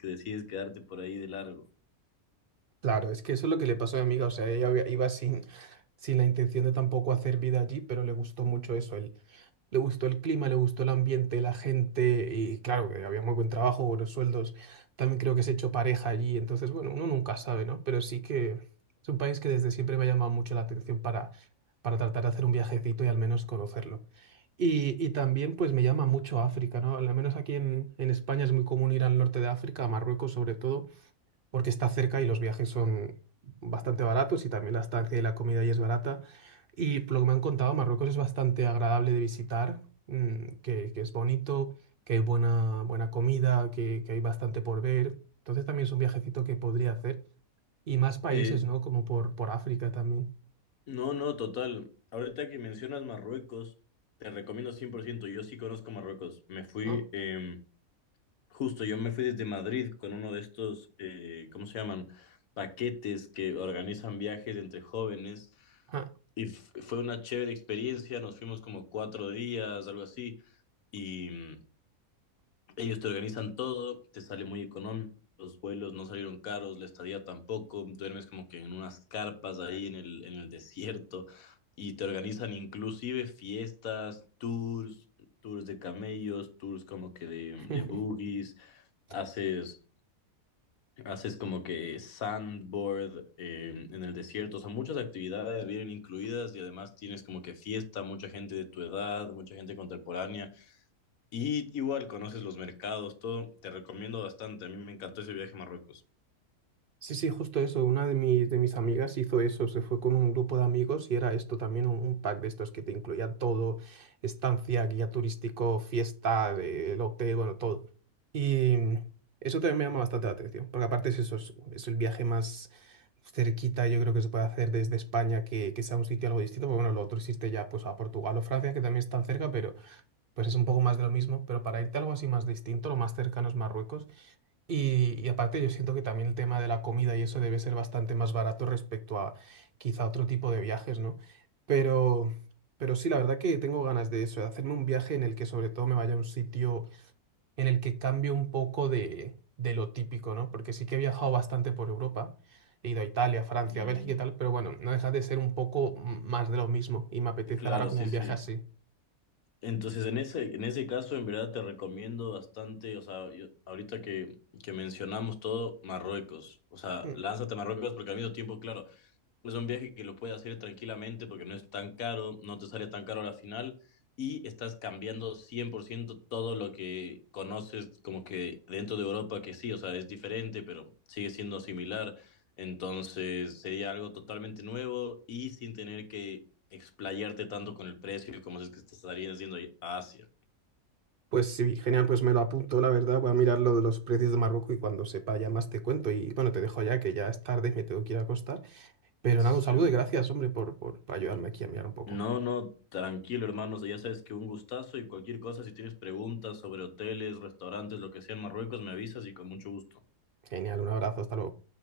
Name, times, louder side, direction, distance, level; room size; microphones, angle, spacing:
voice 1, 0.0-1.6 48.3-48.6 50.9-53.7 54.2-57.6 58.5-65.8 66.4-70.3 70.9-71.6 72.8-75.1 75.4-85.0 85.4-88.8 89.1-89.8 91.0-100.8 101.3-106.0 153.7-154.2 157.6-158.4 159.6-169.1 169.4-173.7 174.2-186.4 186.7-190.2 199.4-199.9 201.3-201.4 202.1-209.8, left 6 dB, 75° left, 1.4 m, -37 dB
voice 2, 2.8-18.6 19.0-21.4 21.8-30.9 31.5-33.2 33.6-39.8 40.1-41.7 42.1-45.1 45.5-47.2 47.9-50.3 56.8-57.0 65.9-66.1 87.7-87.9 107.0-117.8 118.3-119.1 119.4-123.0 123.3-130.0 130.4-134.3 134.7-141.4 141.7-142.4 142.8-147.0 147.6-149.3 149.6-158.6 167.0-167.2 191.3-198.9 199.2-202.1 210.5-211.5, right 6 dB, 60° right, 0.5 m, -29 dB
6.3 x 5.2 x 5.3 m
omnidirectional pair, 1.5 m